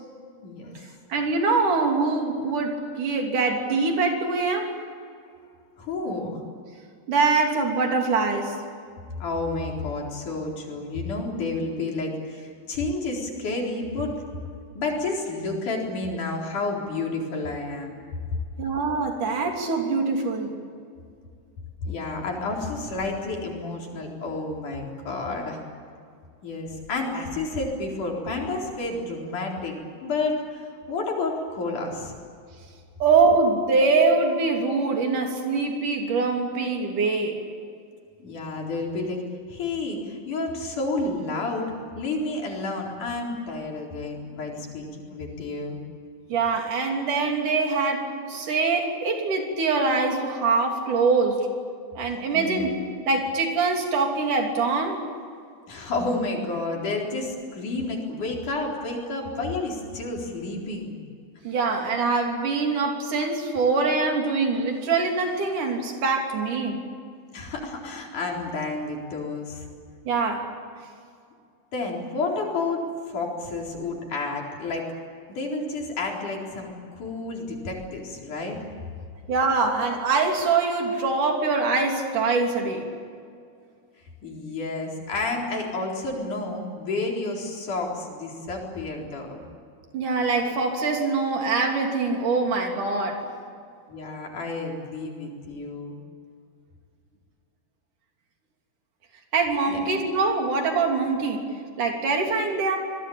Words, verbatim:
Yes. And you know who would ge- get deep at two a m? Who? That's of butterflies. Oh my god, so true. You know, they will be like, change is scary, but but just look at me now, how beautiful I am. Yeah, that's so beautiful. Yeah, and also slightly emotional. Oh my god. Yes, and as you said before, pandas were dramatic, but what about koalas? Oh, they would be rude in a sleepy, grumpy way. Yeah, they'll be like, hey, you're so loud, leave me alone, I'm tired again while speaking with you. Yeah, and then they had say it with their eyes half closed. And imagine like chickens talking at dawn. Oh my god, they'll just scream like, wake up, wake up, why are you still sleeping? Yeah, and I've been up since four a m doing literally nothing and respect me. I'm dying with those. Yeah, Then, what about foxes would act like they will just act like some cool detectives, right? yeah, and I saw you drop your eyes twice a day. Yes, and I also know where your socks disappear though. Yeah, like foxes know everything. Oh my god. Yeah, I agree with you. Like Yeah. monkeys, bro. What about monkey? Like terrifying them?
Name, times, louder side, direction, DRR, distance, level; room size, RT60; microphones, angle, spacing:
voice 1, 0.4-0.8 5.8-6.4 9.2-14.1 14.8-18.0 21.8-25.6 26.4-32.1 38.2-39.2 39.5-45.8 52.3-52.7 55.7-61.0 67.3-69.7 71.7-74.8 75.3-78.6 84.2-89.4 93.9-96.0 99.7-99.9, left 3 dB, 80° left, 0 dB, 5.7 m, -30 dB
voice 2, 1.1-4.7 7.1-8.6 18.6-20.5 33.0-37.4 46.3-51.5 51.9-52.7 53.1-55.0 61.4-66.8 70.1-70.5 79.3-82.8 89.9-93.2 99.3-101.4 101.8-102.8, right 4 dB, 90° right, 2 dB, 4.6 m, -23 dB
26.5 x 21.0 x 8.8 m, 2.2 s
omnidirectional pair, 3.5 m